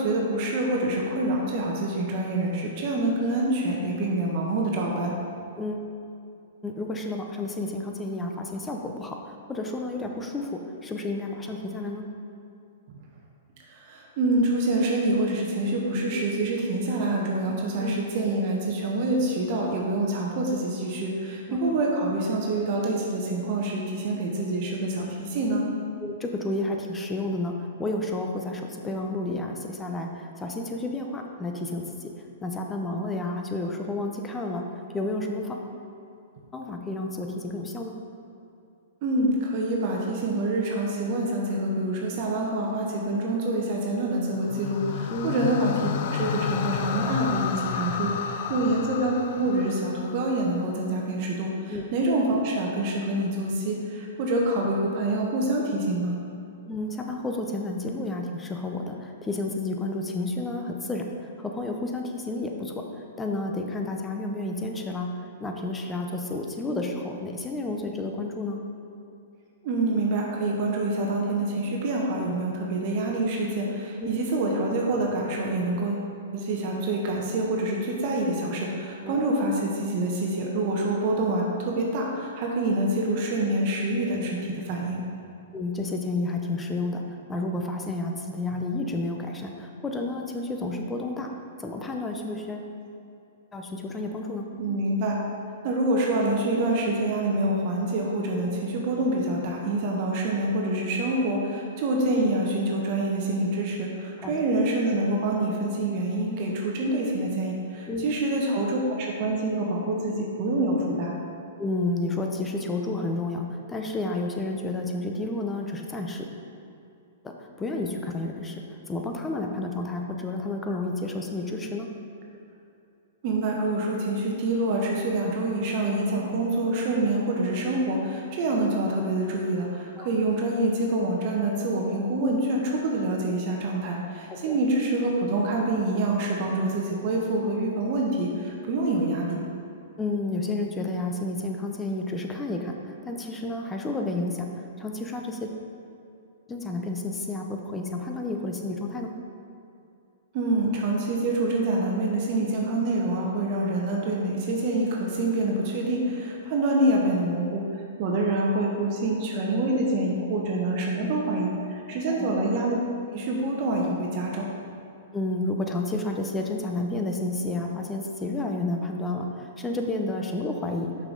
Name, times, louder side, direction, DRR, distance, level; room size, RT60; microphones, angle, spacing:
voice 1, 0.0-5.2 12.9-13.0 13.7-25.7 39.0-56.2 69.6-85.0 94.6-95.2 95.6-111.1 123.2-139.4 150.3-162.8 163.1-164.5, right 2 dB, 50° right, -1 dB, 0.9 m, -26 dB
voice 2, 5.6-5.9 6.6-12.0 17.8-18.0 21.5-21.8 26.0-35.6 36.5-37.9 45.1-45.3 48.4-48.8 51.7-51.9 56.7-68.6 74.0-74.2 79.0-79.3 85.5-91.3 91.6-92.7 93.5-94.4 98.3-98.5 104.2-104.3 107.9-108.1 111.6-116.3 117.2-121.9 126.1-126.2 130.0-130.3 134.3-134.6 140.0-145.5 146.5-149.1 162.1-162.3 165.1-170.9, left 2 dB, 15° left, 2 dB, 0.7 m, -31 dB
sound 1, 44.3-50.6, left 8 dB, 55° left, 0.3 m, -31 dB
5.8 x 5.7 x 3.8 m, 2.6 s
hypercardioid pair, 125°, 0 cm